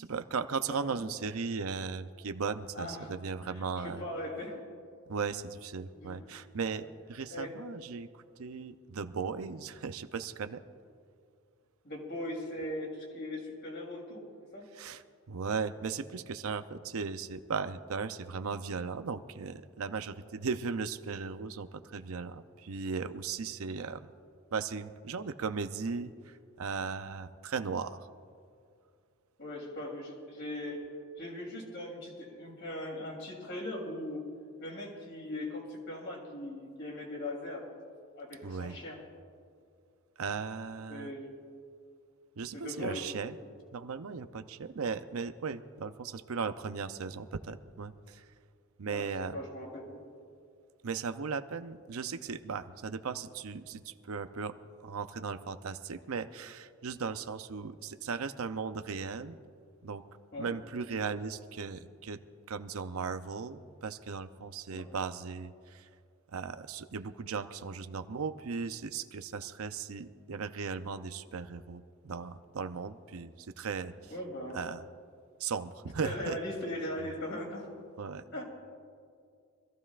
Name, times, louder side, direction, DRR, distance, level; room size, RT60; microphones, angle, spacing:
voice 1, 0.0-4.0 5.1-8.1 8.4-10.6 14.7-24.1 24.5-28.1 38.4-38.8 40.2-41.1 42.4-43.4 43.7-48.2 48.8-49.4 50.8-54.5 54.8-59.4 59.8-60.0 60.4-62.2 62.5-65.9 66.3-74.1 74.5-74.8 75.4-76.4 78.0-78.4, right 5 dB, 80° right, 10 dB, 0.6 m, -37 dB
voice 2, 0.7-1.0 2.7-3.1 3.4-4.6 5.9-6.3 6.8-6.9 7.3-7.6 11.8-14.2 14.5-14.6 29.4-34.3 34.6-37.7 38.2-39.0 40.9-41.3 42.5-43.0 48.8-49.1 49.3-50.0 60.3-60.5 64.7-64.9 74.1-74.6 76.0-77.7 78.3-78.4, left 1 dB, 55° left, -1 dB, 3.2 m, -39 dB
24.5 x 14.5 x 2.5 m, 2.3 s
head